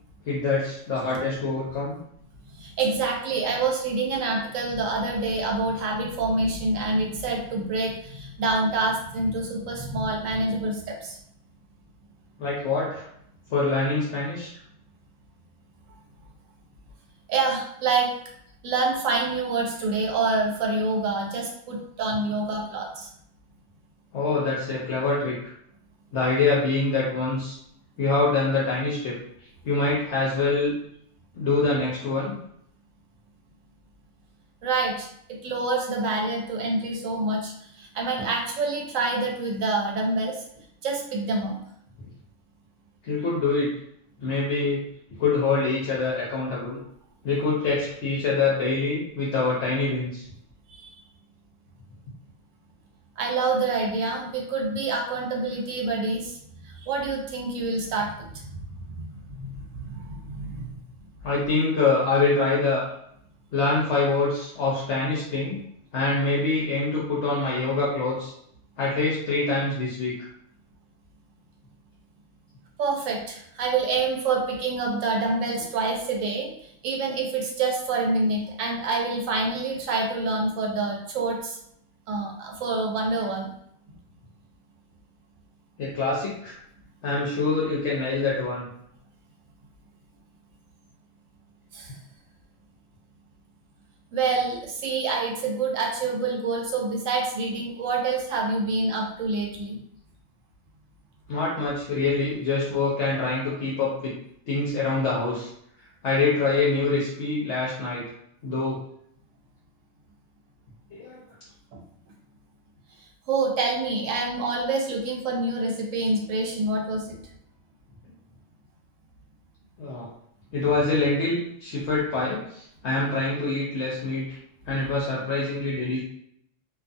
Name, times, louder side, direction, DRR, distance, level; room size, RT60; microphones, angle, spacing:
voice 1, 0.3-2.0 12.4-13.0 13.5-14.5 19.8-19.9 24.1-25.4 26.1-27.6 28.0-29.2 29.6-30.7 31.3-32.4 43.0-43.7 44.2-44.8 45.2-46.8 47.2-50.2 61.2-62.8 63.5-65.6 65.9-68.3 68.8-70.1 85.8-86.5 87.0-88.7 101.3-104.1 104.5-105.5 106.0-108.0 108.4-108.8 110.9-111.2 119.8-120.1 120.5-124.4 124.7-126.0, left 3 dB, 70° left, -5 dB, 0.9 m, -25 dB
voice 2, 2.6-11.2 17.3-18.1 18.6-23.1 34.6-35.1 35.4-40.4 40.8-41.6 50.8-50.9 53.2-56.4 56.6-58.1 58.4-58.5 59.0-60.8 72.8-76.5 76.8-81.6 82.1-83.5 91.7-91.9 94.1-99.8 113.3-117.0, right 3 dB, 90° right, 0 dB, 1.1 m, -27 dB
2.5 x 2.4 x 2.5 m, 0.70 s
omnidirectional pair, 1.3 m